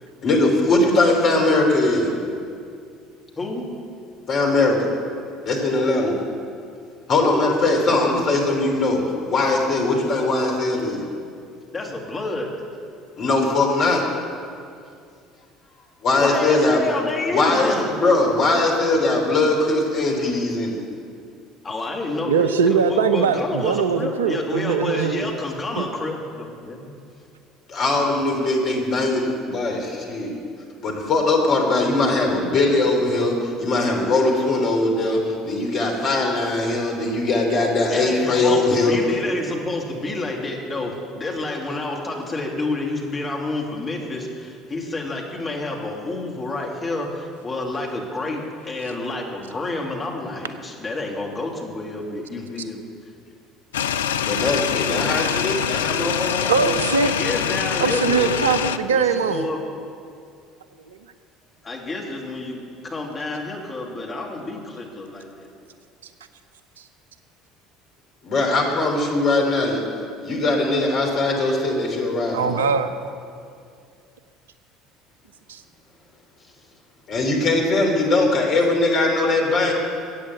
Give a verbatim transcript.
Nigga, what do you think Fam America is? Who? Fam America. That's in Atlanta. Hold on, matter of fact, so I'm gonna say something you know. Y S L, what you think Y S L is? That's a blood. No fuck not. Y S L got, Y S L, bro, Y S L got blood, clips, and T Ds in it. Oh, I didn't know. Yeah, so you gotta think about Gunna was a crip. Yeah, well, well, yeah, because Gunna a crip. All them niggas, they, they banging, but shit. But the fucked up part about it, you might have a Billy over here, you might have a Roller Twin over there, then you got Fine Line here, then you got goddamn A-Train over here. It ain't supposed to be like that, though. That's like when I was talking to that dude that used to be in our room from Memphis. He said, like, you may have a Hoover right here, well, like a grape and like a brim, and I'm like, that ain't gonna go too well with you feel me? But that's how it is. That's how it is. I guess it's when you come down here, but I don't be clicked up like that. Bro, I promise you right now, you got a nigga outside your state that you're around. Oh, God. And you can't tell me you don't, cause every nigga I know that bank,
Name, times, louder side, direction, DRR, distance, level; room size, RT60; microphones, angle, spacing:
voice 1, 0.2-2.1 4.3-4.9 5.4-6.1 7.1-11.0 13.2-14.0 16.0-16.8 17.3-20.8 27.7-30.3 30.8-39.0 39.3-39.4 54.2-56.8 68.2-69.8 70.2-72.6 77.1-79.7, left 2 dB, 45° left, 1 dB, 3.2 m, -20 dB
voice 2, 3.4-3.7 6.0-6.2 7.2-7.4 11.7-12.5 16.2-18.0 21.6-26.9 37.9-52.9 57.0-58.5 58.9-59.6 61.6-65.5, left 2 dB, 25° left, 0 dB, 2.8 m, -29 dB
voice 3, 22.2-25.3 25.8-25.9 56.5-57.1 57.8-59.5 72.3-73.0 75.5-75.6, right 6 dB, 75° right, 10 dB, 0.7 m, -21 dB
sound 1, 53.7-58.8, left 9 dB, 75° left, 0.4 m, -24 dB
15.0 x 8.7 x 7.3 m, 2.3 s
figure-of-eight pair, 60°, 0 cm